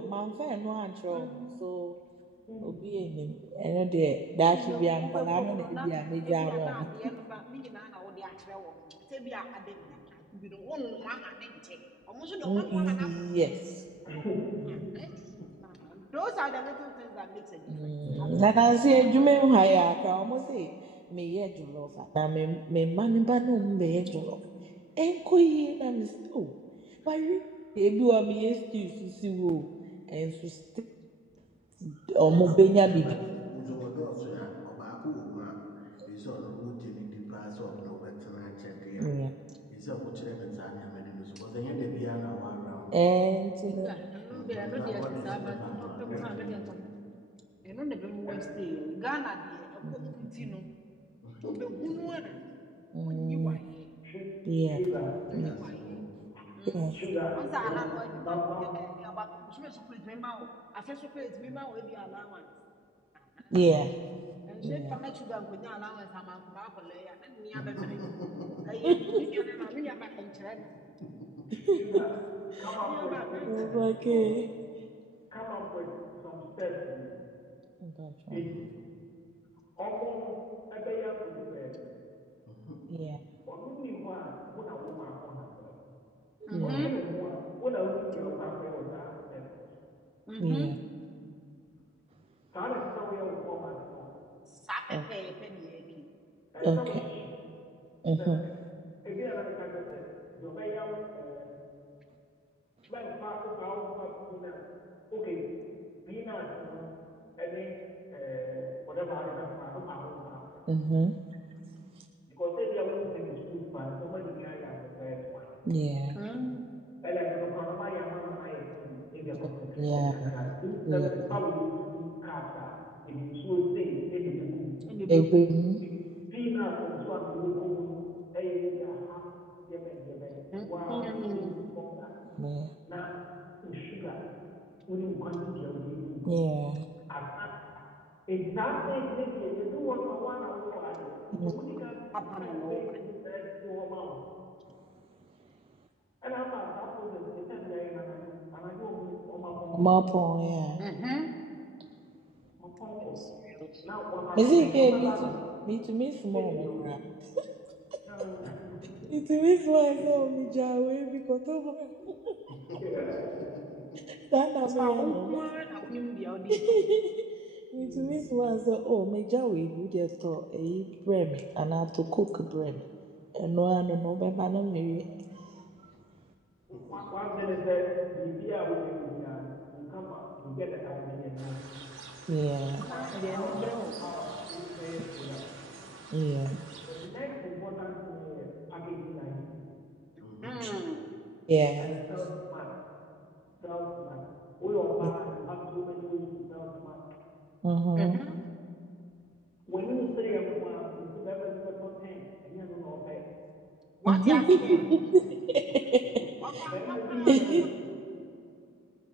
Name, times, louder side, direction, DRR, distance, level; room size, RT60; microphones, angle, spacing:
voice 1, 0.0-1.3 1.6-1.9 2.6-6.7 12.4-14.2 17.7-20.7 21.1-24.4 25.0-26.5 27.1-27.4 27.8-29.7 30.1-30.8 31.8-33.1 36.0-36.1 39.0-39.3 42.9-43.9 49.8-50.1 50.4-50.6 52.9-53.6 54.5-54.8 55.3-55.5 56.7-57.0 63.5-63.9 64.6-64.9 68.8-69.4 71.7-71.8 72.5-72.8 73.5-74.5 77.8-78.4 83.0-83.2 86.4-86.8 90.4-90.7 94.9-95.0 96.6-96.8 98.0-98.4 110.7-111.1 115.6-116.2 119.8-120.5 120.9-121.1 125.1-125.8 132.4-132.7 136.3-136.8 141.4-141.5 149.7-150.8 154.4-155.3 155.7-157.0 157.4-157.5 157.9-158.0 159.1-161.9 162.3-162.4 164.1-165.2 166.5-167.1 167.4-172.9 173.3-175.0 175.3-175.5 182.3-182.9 186.1-186.7 190.6-190.7 191.5-191.9 195.0-195.1 197.6-198.2 204.1-205.2 205.5-206.0 206.5-206.7 207.3-207.7, right 3 dB, 30° right, 7 dB, 0.3 m, -27 dB
voice 2, 1.1-1.5 4.5-5.9 6.2-11.8 12.1-13.6 14.9-15.1 15.6-18.4 19.1-19.7 41.2-41.4 43.7-46.9 47.6-50.7 51.4-52.4 53.0-53.9 55.3-56.0 56.5-56.9 57.4-58.5 59.0-60.5 60.7-62.4 63.1-63.5 63.8-63.9 64.5-67.9 68.7-70.7 72.9-74.0 86.5-87.0 90.3-90.7 94.5-96.1 116.1-116.7 124.9-125.6 130.5-131.8 142.1-142.9 150.8-151.3 153.2-153.9 164.8-166.9 182.8-184.1 190.4-191.1 198.0-198.4 204.0-204.9 206.4-207.7, right 1 dB, 5° right, 2 dB, 0.7 m, -39 dB
voice 3, 14.0-14.5 18.0-18.4 46.1-46.2 48.3-48.4 54.0-54.3 54.7-55.1 56.9-57.3 57.6-57.8 58.2-58.7 63.5-63.8 64.9-65.0 71.5-72.1 72.6-74.3 75.3-75.9 76.2-77.1 78.3-78.6 79.8-80.3 80.7-81.9 83.5-85.7 86.6-87.3 87.6-89.7 92.5-94.1 96.5-97.3 98.2-98.3 99.0-100.1 100.3-101.5 102.9-104.6 105.1-105.4 106.1-106.8 107.4-107.7 108.1-110.6 112.4-115.4 117.0-122.7 123.0-124.7 126.3-128.0 128.3-129.2 129.7-132.1 132.9-133.1 133.6-134.2 134.9-136.2 137.1-137.5 138.3-142.0 142.4-144.1 146.2-150.0 152.6-153.1 153.8-155.3 156.3-156.8 158.0-158.8 159.8-159.9 162.0-162.1 162.8-163.4 167.8-168.1 176.7-181.6 182.9-183.7 184.0-185.4 186.9-189.6 191.8-192.7 193.6-194.2 194.6-197.0 199.7-203.2 206.7-207.7, equal, 20° left, -5 dB, 2.7 m, -36 dB
voice 4, 15.4-15.9 32.8-35.5 35.8-39.1 39.7-42.9 44.3-46.6 51.2-52.4 55.3-56.1 66.8-66.9 67.5-69.2 70.5-70.6 71.0-71.5 78.3-78.6 82.5-82.8 132.0-132.1 152.4-152.5 155.2-155.3 162.5-164.2 176.7-177.0 177.4-177.5 190.2-190.5 193.5-193.6 204.3-205.1 206.2-206.7, equal, 70° left, 0 dB, 1.6 m, -41 dB
sound 1, 181.4-187.1, right 4 dB, 80° right, 1.3 m, -48 dB
18.5 x 9.1 x 5.2 m, 2.4 s
head